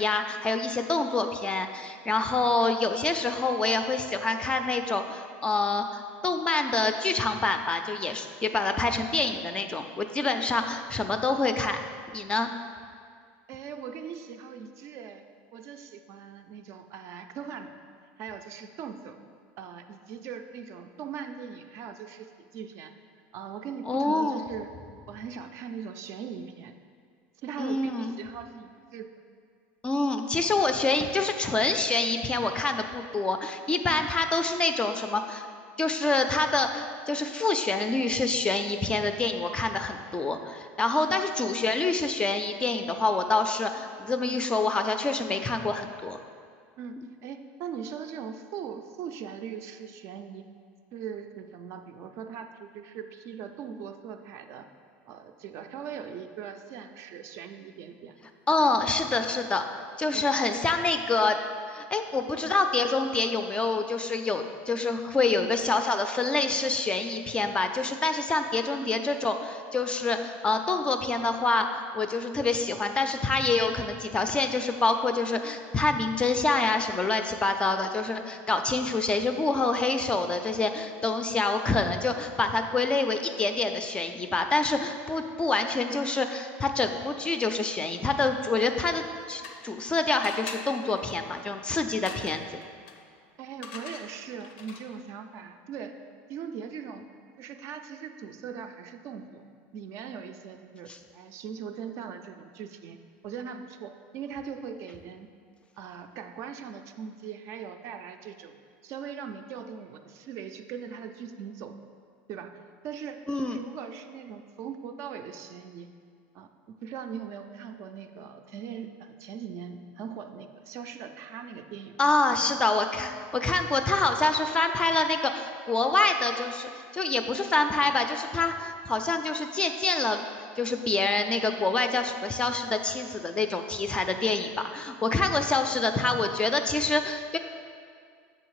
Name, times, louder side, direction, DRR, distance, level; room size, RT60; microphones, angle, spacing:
voice 1, 0.0-11.8 12.1-12.5 23.9-24.4 27.6-28.1 29.8-35.5 35.8-46.2 47.0-47.1 58.5-59.6 60.0-61.4 61.7-92.4 100.9-101.0 113.3-113.6 122.0-130.3 130.6-137.4, left 3 dB, 20° left, 7 dB, 0.3 m, -26 dB
voice 2, 13.5-15.3 15.5-17.7 18.2-19.2 19.6-22.9 23.3-24.7 25.1-26.7 27.4-29.1 33.9-34.0 41.1-41.2 44.2-44.4 46.8-47.0 47.2-50.5 50.9-54.7 55.1-58.2 58.6-58.8 60.1-60.3 62.4-62.5 65.4-65.5 68.8-69.0 93.4-96.0 96.3-97.0 97.4-99.4 99.7-103.0 103.2-105.3 105.8-108.5 108.8-111.8 112.3-113.2 113.5-115.9 116.3-116.5 116.8-122.0 122.3-122.5, right 7 dB, 55° right, 7 dB, 0.4 m, -40 dB
sound 1, 88.9-89.9 90.2-95.1, left 5 dB, 85° left, 0.5 m, -44 dB
7.0 x 3.3 x 4.7 m, 2.1 s
supercardioid pair, 120°, 6 cm